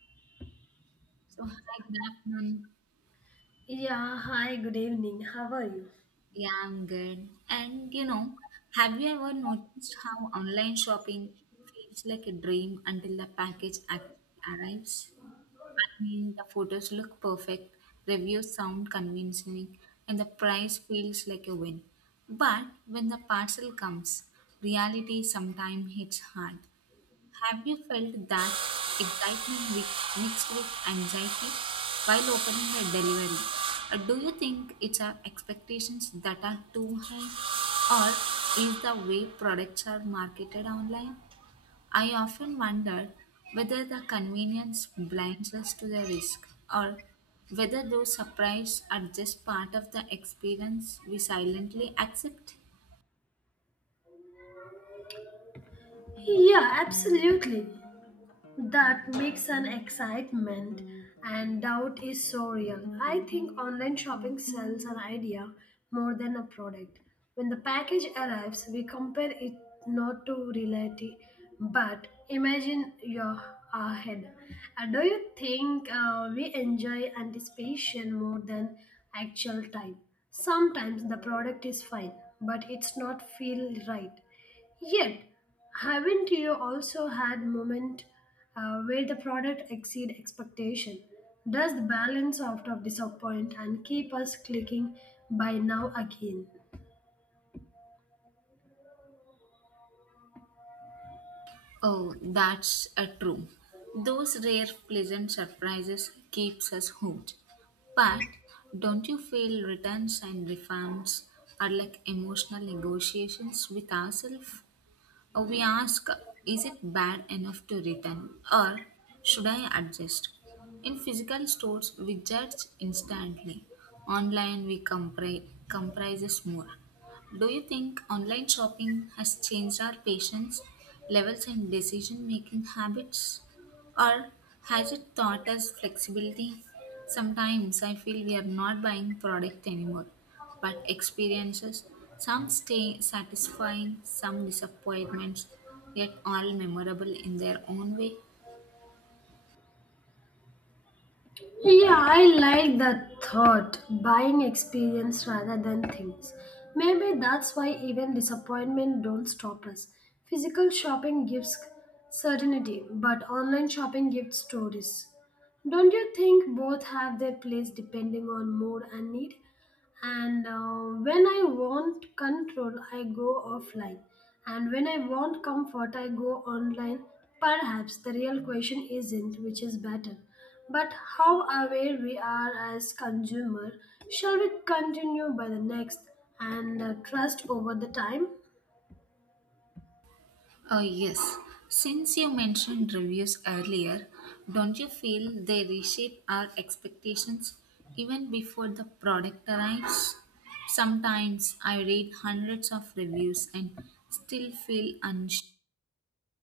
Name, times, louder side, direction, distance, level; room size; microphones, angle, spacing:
voice 1, 1.4-2.6 6.3-8.3 8.7-11.3 11.8-14.0 14.4-15.1 15.8-17.6 18.1-19.7 20.1-21.8 22.3-24.2 24.6-26.6 27.3-28.5 29.0-29.9 30.1-31.6 32.1-35.2 35.5-37.4 37.9-38.2 38.6-41.2 41.9-43.1 43.4-46.4 46.7-47.0 47.5-52.3 101.8-103.5 103.9-107.2 108.0-108.2 108.7-111.2 111.6-114.6 115.3-116.2 116.5-118.8 119.2-120.3 120.8-123.6 124.1-125.4 125.7-126.8 127.1-133.4 134.0-134.3 134.6-140.0 140.6-145.4 145.9-148.2 190.6-197.5 198.0-200.2 200.5-203.7 204.1-205.4, right 5 dB, 85° right, 0.8 m, -31 dB
voice 2, 3.7-5.9 9.4-9.5 13.9-14.1 15.2-15.3 15.6-15.8 54.1-58.1 58.6-60.8 61.2-65.6 65.9-66.9 67.4-71.1 71.6-72.0 72.3-78.7 79.1-80.0 80.4-84.1 84.8-85.2 85.7-88.0 88.6-96.5 97.8-97.9 98.8-99.1 100.6-101.5 103.8-104.0 107.9-108.0 112.7-112.9 117.9-118.0 120.6-120.9 122.9-123.0 125.8-125.9 127.0-127.4 129.6-129.7 131.0-131.1 133.7-133.8 134.8-135.0 135.3-135.4 136.8-137.2 140.4-140.9 143.6-143.7 144.2-144.5 145.0-145.1 145.7-146.0 148.5-148.9 151.4-159.8 160.3-161.8 162.1-165.0 165.6-169.3 170.0-174.0 174.4-186.0 186.4-188.4 203.1-203.2, equal, 5° left, 0.8 m, -29 dB
sound 1, 28.4-34.6 37.0-39.5 40.6-41.3 42.8-42.9, right 8 dB, 25° right, 0.6 m, -33 dB
Guitar, 55.7-65.1, left 2 dB, 70° left, 1.9 m, -45 dB
16.5 x 10.5 x 5.5 m
head